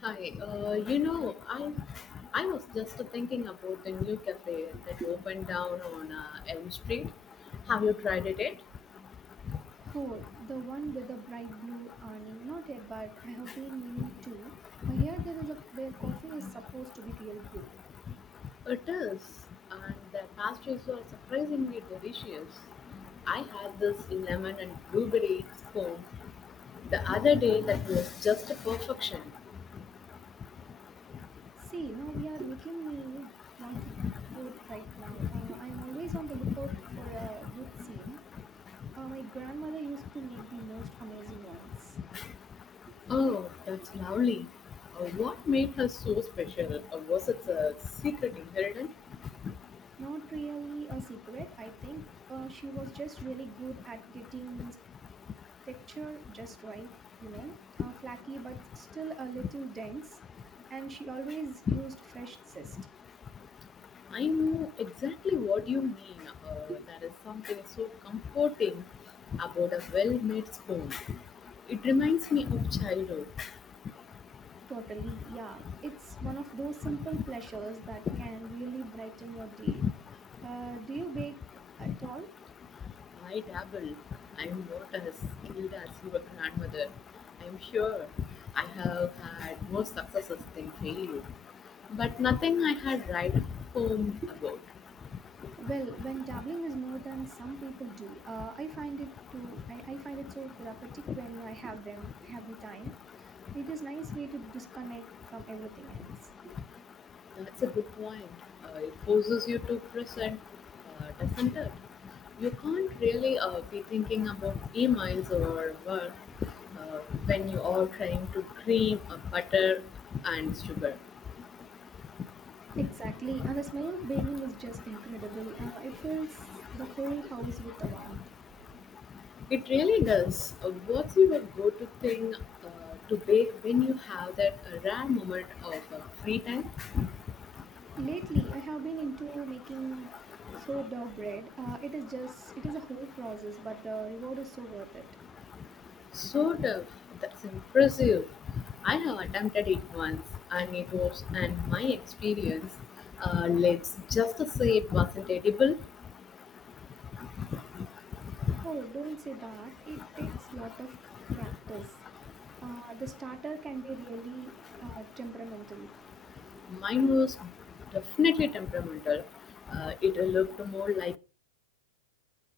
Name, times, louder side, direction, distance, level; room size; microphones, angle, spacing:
voice 1, 0.0-1.7 2.3-2.8 3.1-4.2 4.5-4.7 5.0-6.6 6.9-7.1 7.7-8.5 14.9-15.0 16.0-16.1 18.7-19.2 20.4-21.0 21.3-21.7 22.0-22.4 23.3-23.4 23.8-24.7 24.9-25.4 25.8-26.0 26.9-28.4 28.7-29.1 35.2-35.3 36.4-36.5 43.1-43.4 43.7-44.4 45.0-46.2 46.6-47.2 47.5-47.7 48.0-48.3 48.6-48.9 61.7-61.8 64.1-64.7 65.0-65.9 66.6-66.7 67.8-67.9 68.4-68.7 69.4-70.4 70.7-71.0 71.7-73.2 79.8-79.9 83.3-83.4 83.8-83.9 84.4-84.6 85.6-85.7 86.4-86.9 87.7-88.1 88.6-89.1 89.4-89.8 90.6-91.2 91.9-93.4 93.8-94.1 94.4-94.6 107.6-107.7 108.0-108.1 108.8-110.4 111.2-111.6 112.4-116.1 116.9-117.0 117.3-118.3 118.7-119.0 119.3-119.8 120.2-120.5 120.8-120.9 122.8-122.9 124.2-124.3 129.5-130.3 130.6-131.7 132.0-132.4 133.1-134.5 134.8-135.8 136.3-136.6 136.9-137.1 146.2-146.8 147.7-148.2 148.8-150.2 150.5-152.0 152.2-152.6 153.2-153.8 154.1-154.3 154.6-155.8 160.2-160.3 166.8-167.3 168.2-169.2 169.7-171.1, left 6 dB, 20° left, 0.7 m, -29 dB
voice 2, 4.7-5.1 9.8-14.5 14.9-17.6 31.7-33.3 33.6-34.0 34.3-36.7 37.0-38.2 39.0-41.7 50.0-52.0 52.3-54.8 55.7-56.9 57.2-60.1 60.7-62.7 66.7-66.8 74.7-79.8 80.4-81.4 81.8-82.3 94.2-94.3 95.6-102.9 103.2-106.1 122.7-128.2 137.4-146.3 158.1-166.9 167.7-168.0, right 3 dB, 15° right, 2.0 m, -40 dB
9.7 x 7.8 x 5.1 m
hypercardioid pair, 125°, 0 cm